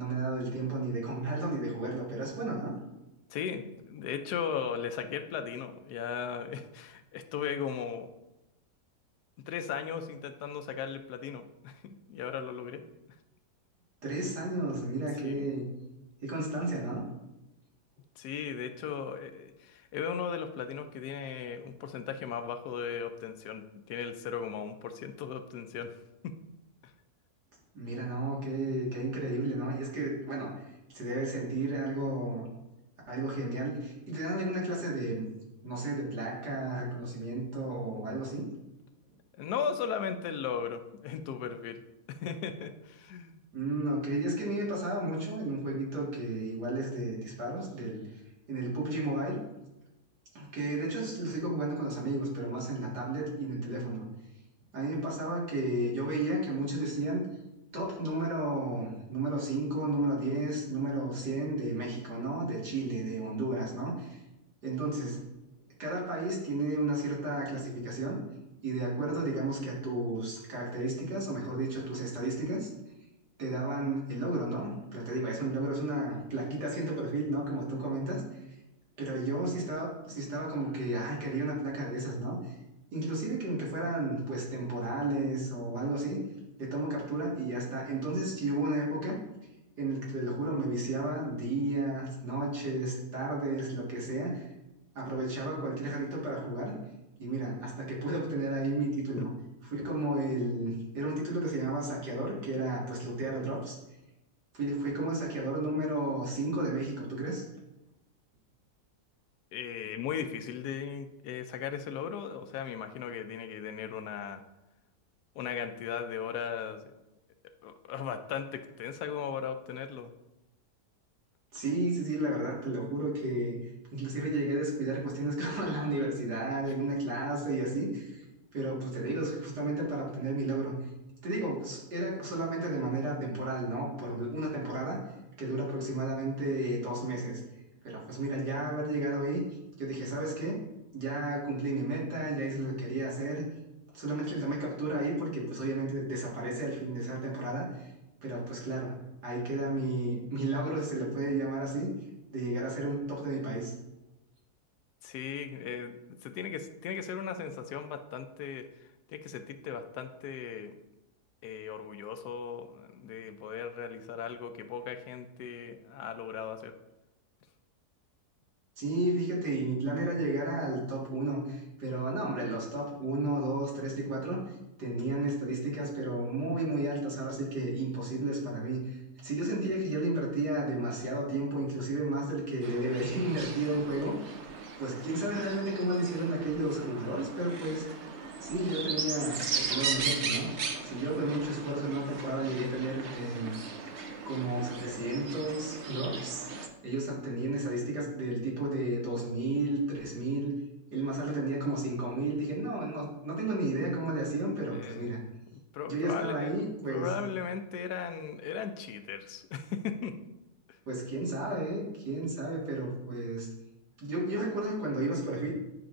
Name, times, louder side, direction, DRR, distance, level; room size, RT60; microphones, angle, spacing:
voice 1, 0.0-2.7 14.0-15.7 16.2-17.0 27.7-30.5 30.9-32.4 33.1-35.3 35.6-38.4 43.5-48.0 48.5-49.4 50.3-54.0 54.7-57.3 57.7-64.2 64.6-65.2 65.8-68.2 68.6-72.7 73.4-78.2 79.0-82.6 82.9-86.2 86.6-89.2 89.8-94.5 95.0-96.7 97.2-99.3 99.7-103.8 104.5-107.4 121.5-123.5 123.9-128.2 128.5-130.7 131.2-135.0 135.4-137.4 137.8-139.4 139.8-140.6 140.9-143.5 143.9-147.9 148.2-149.0 149.2-151.9 152.3-153.7 168.8-184.2 184.8-187.9 188.4-190.5 190.8-193.6 194.2-196.3 196.8-200.6 200.9-205.2 205.9-207.1 210.9-213.5 214.0-215.5, right 2 dB, 90° right, -4 dB, 2.5 m, -32 dB
voice 2, 3.3-8.1 9.5-12.8 15.2-15.5 18.2-26.0 26.2-26.3 26.8-26.9 39.3-41.8 42.1-43.4 109.5-114.4 115.4-116.8 117.6-120.1 126.7-126.8 155.0-160.7 161.4-166.7 204.7-205.2 205.5-210.2, left 7 dB, 80° left, 9 dB, 1.1 m, -37 dB
sound 1, 182.6-196.7, right 5 dB, 55° right, 0.8 m, -37 dB
9.2 x 5.7 x 2.5 m, 0.96 s
omnidirectional pair, 1.7 m